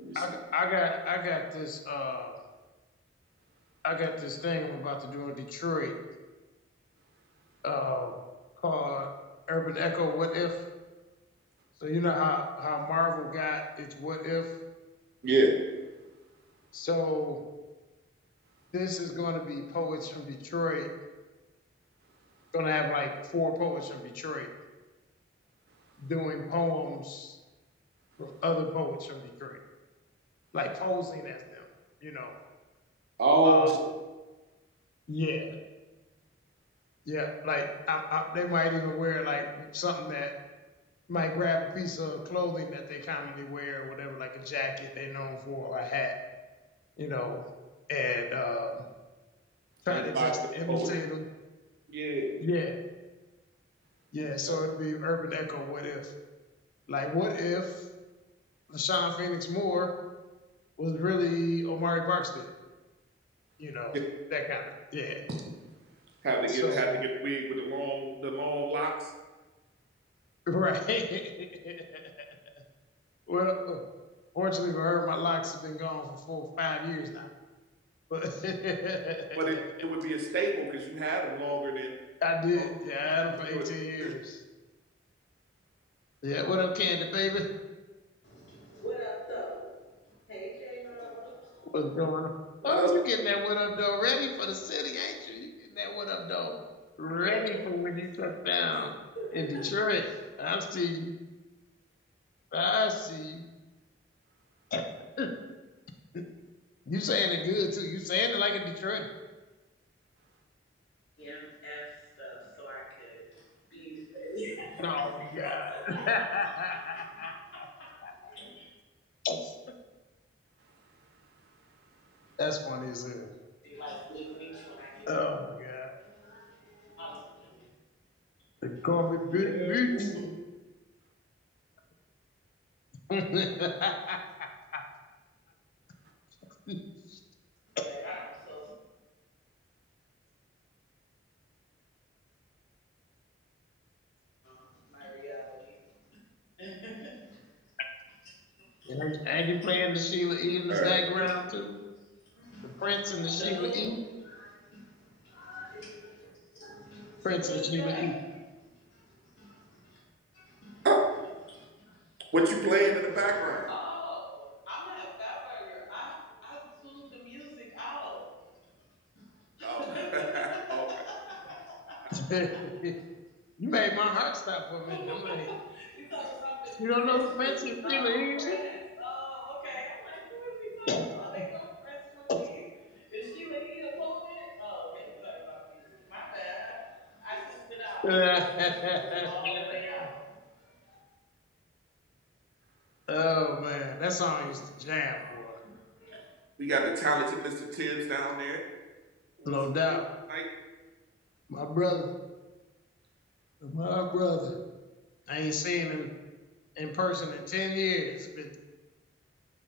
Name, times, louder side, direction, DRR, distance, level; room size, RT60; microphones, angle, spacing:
voice 1, 0.1-2.3 3.8-5.9 7.6-8.2 8.6-9.1 9.5-10.7 11.8-14.5 16.7-17.4 18.7-20.9 22.5-24.5 26.0-27.4 28.2-29.6 30.5-31.7 32.0-32.3 33.5-33.7 35.1-35.5 37.1-40.3 41.1-46.1 47.0-47.4 47.9-48.8 49.9-51.2 52.4-52.8 54.1-56.1 56.9-57.8 58.7-59.9 60.8-62.5 63.6-64.0 64.3-64.6 64.9-65.2 66.5-67.0 70.5-72.3 73.3-73.8 74.3-77.3 78.1-79.4 82.2-84.4 86.2-87.5 91.7-92.3 92.6-96.6 97.0-98.9 99.3-100.1 100.4-101.1 102.5-103.5 104.7-104.9 105.2-105.3 106.1-106.2 106.9-109.1 114.8-117.3 117.6-117.7 118.0-118.1 119.2-119.5 122.4-123.3 125.1-126.0 128.6-129.9 133.1-134.8 136.7-136.8 137.1-137.2 148.9-151.8 152.6-154.0 157.2-158.1 172.1-172.5 172.8-172.9 173.6-175.5 176.8-178.6 180.9-181.1 182.3-182.4 188.0-190.1 193.1-195.6 199.5-200.0 201.5-202.1 203.6-204.5 205.3-206.1 206.8-208.6, left 3 dB, 50° left, 7 dB, 0.3 m, -31 dB
voice 2, 33.2-33.8 49.9-50.3 50.7-50.9 51.9-52.3 54.5-54.6 66.2-66.9 67.2-69.1 79.4-79.5 79.8-82.0 82.6-82.7 83.5-83.6 84.0-84.1 92.6-92.9 150.7-150.9 160.8-161.0 162.3-163.7 169.6-169.8 170.1-170.8 196.6-198.6 199.4-199.6 199.9-200.0 200.3-200.4, right 2 dB, 60° right, 2 dB, 0.5 m, -28 dB
voice 3, 88.2-89.7 90.0-91.7 97.2-97.4 98.4-98.8 99.1-99.7 111.2-113.4 113.7-114.9 115.1-116.3 116.7-117.3 117.8-118.7 123.6-125.1 126.0-127.6 129.3-130.2 137.7-138.7 144.4-145.8 146.6-147.4 148.8-149.2 150.4-150.5 151.1-151.2 152.3-158.2 158.6-160.0 160.3-160.9 161.4-162.0 162.8-168.4 168.8-168.9 169.1-170.4 170.7-172.4 172.9-173.0 173.7-173.9 174.8-191.0 194.8-194.9 195.2-195.3 195.7-196.2, equal, 80° left, -7 dB, 1.1 m, -41 dB
3.6 x 2.6 x 3.3 m, 1.2 s
head